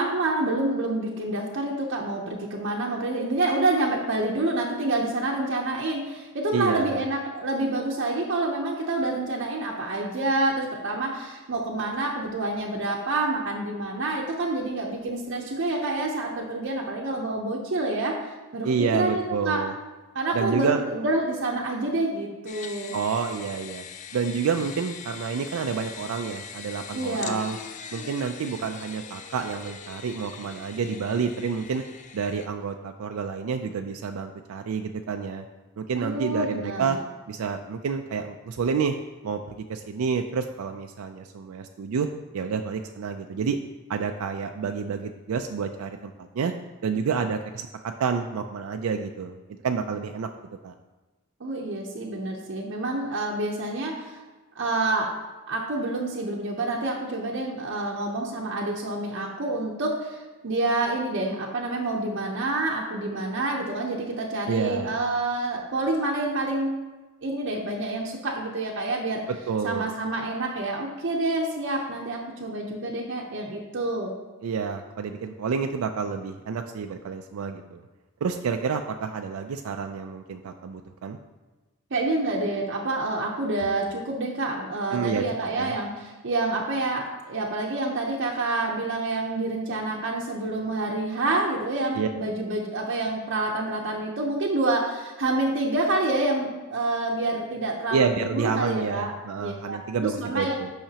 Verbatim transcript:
aku malah belum belum bikin daftar itu Kak, mau pergi ke mana, mau pergi intinya udah nyampe Bali dulu, nanti tinggal di sana rencanain. Itu malah lebih Iya. enak, lebih bagus lagi kalau memang kita udah rencanain apa aja, terus pertama mau ke mana, kebutuhannya berapa, makan di mana, itu kan jadi nggak bikin stres juga ya Kak ya, saat bepergian, apalagi kalau bawa bocil ya, baru Iya, kepikiran itu Kak, betul. karena Dan aku baru juga udah di sana aja deh, gitu. Oh, iya iya. Dan juga mungkin karena ini kan ada banyak orang ya, ada delapan orang, Iya. mungkin nanti bukan hanya Kakak yang mencari mau ke mana aja di Bali, tapi mungkin dari anggota keluarga lainnya juga bisa bantu cari gitu kan ya. Mungkin nanti Oh, dari mereka benar. bisa mungkin kayak ngusulin nih, mau pergi ke sini, terus kalau misalnya semuanya setuju, ya udah balik ke sana gitu. Jadi ada kayak bagi-bagi tugas buat cari tempatnya, dan juga ada kayak kesepakatan mau ke mana aja gitu. Itu kan bakal lebih enak gitu, Kak. Oh iya sih, bener sih. Memang, eee, biasanya, eee, aku belum sih, belum nyoba, nanti aku coba deh, eee, ngomong sama adik suami aku untuk dia ini deh, apa namanya, mau di mana, aku di mana gitu kan. Jadi kita cari, Iya. eee, polling mana yang paling ini deh, banyak yang suka gitu ya, Kak, ya, biar Betul. sama-sama enak ya. Oke deh, siap, nanti aku coba juga deh, Kak, yang itu. Iya, kalau dibikin polling itu bakal lebih enak sih buat kalian semua gitu. Terus kira-kira apakah ada lagi saran yang mungkin Kakak butuhkan? Kayaknya enggak deh, apa, eee, aku udah cukup deh, Kak, eee, Mmm, tadi ya ya, Kak, cukup ya, ya. yang yang apa ya, ya apalagi yang tadi Kakak bilang yang direncanakan sebelum hari H gitu ya, Iya. baju-baju apa, yang peralatan-peralatan itu mungkin dua H min tiga kali ya yang, eee, biar tidak Iya, terlalu biar lebih keburu kali aman ya, ya, Kak? heeh, Iya. H min tiga Terus bagus sama juga yang itu.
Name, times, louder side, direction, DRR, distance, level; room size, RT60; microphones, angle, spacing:
voice 1, 0.0-19.7 20.1-22.9 26.9-27.4 36.0-37.0 51.4-54.2 54.5-55.2 55.5-66.8 67.2-69.2 69.6-74.1 81.9-100.6, right 2 dB, 55° right, -2 dB, 0.7 m, -28 dB
voice 2, 6.5-7.0 18.6-19.7 20.3-20.8 22.9-23.9 24.1-27.6 27.9-31.8 32.1-35.4 35.8-37.0 37.3-38.9 39.2-42.1 42.3-43.6 43.9-46.5 46.8-49.4 49.6-50.3 50.6-50.7 64.5-65.0 69.5-69.9 74.4-77.8 78.2-81.2 84.9-85.2 85.6-85.7 91.9-92.1 97.9-100.7, right 6 dB, 85° right, 5 dB, 0.4 m, -29 dB
sound 1, 22.5-32.5, left 6 dB, 35° left, 0.4 m, -41 dB
8.7 x 5.7 x 2.8 m, 1.2 s
head